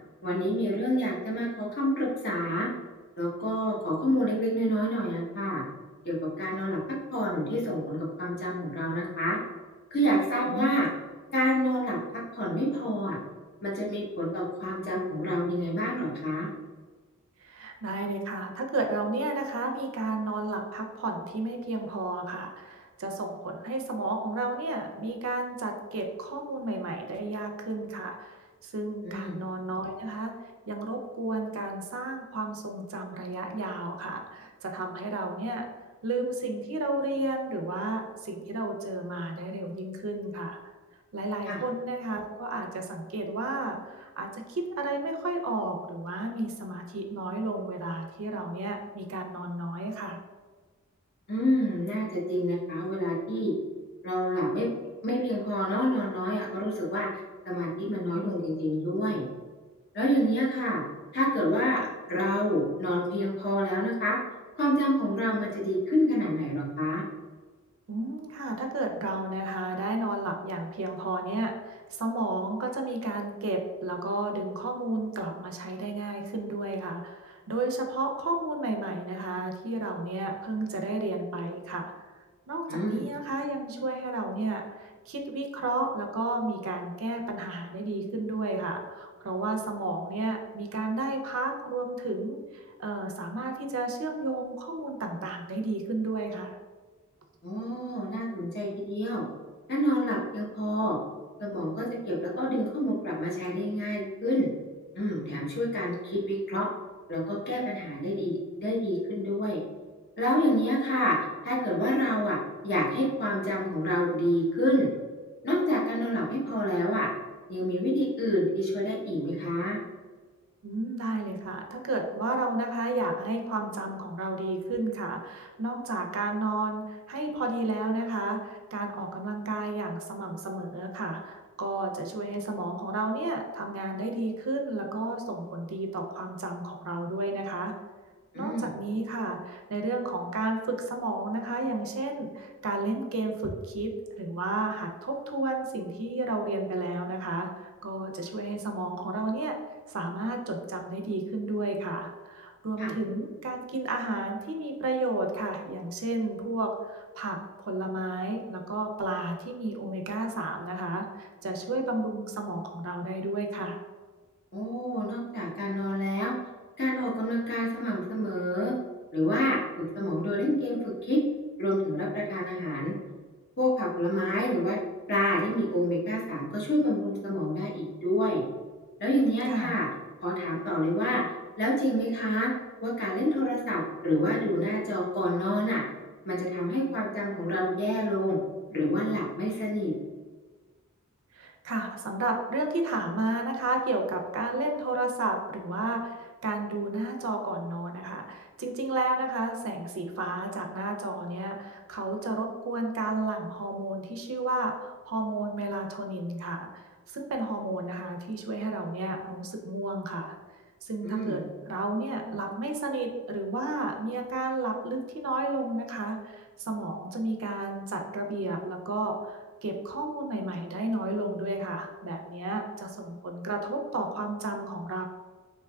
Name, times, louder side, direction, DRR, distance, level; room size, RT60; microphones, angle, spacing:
voice 1, 0.2-2.7 3.2-5.6 6.0-6.8 7.1-9.4 9.9-10.9 11.3-12.0 12.3-13.2 13.6-16.5 29.0-29.4 41.5-41.6 51.3-53.5 54.0-54.7 55.0-59.2 59.9-60.8 61.1-64.2 64.6-67.0 82.7-83.0 97.4-99.2 99.7-101.0 101.4-104.5 104.9-106.7 107.1-108.3 108.6-109.6 110.2-111.1 111.4-112.4 112.6-114.9 115.4-117.1 117.5-119.8 138.3-138.7 152.8-152.9 164.5-166.3 166.8-168.7 169.1-169.6 169.9-171.2 171.6-172.9 173.6-174.8 175.1-178.4 179.0-179.8 180.2-181.2 181.6-182.5 182.8-185.8 186.2-188.4 188.7-189.9 211.0-211.4, equal, 50° left, -3 dB, 0.9 m, -28 dB
voice 2, 17.4-30.3 30.7-35.7 36.0-40.6 41.1-50.2 67.9-81.9 82.5-96.6 120.6-137.7 138.3-143.9 144.2-149.6 149.9-163.8 179.5-179.7 191.3-210.3 210.8-225.0, right 2 dB, 75° right, 3 dB, 0.5 m, -32 dB
3.4 x 3.0 x 2.2 m, 1.4 s
head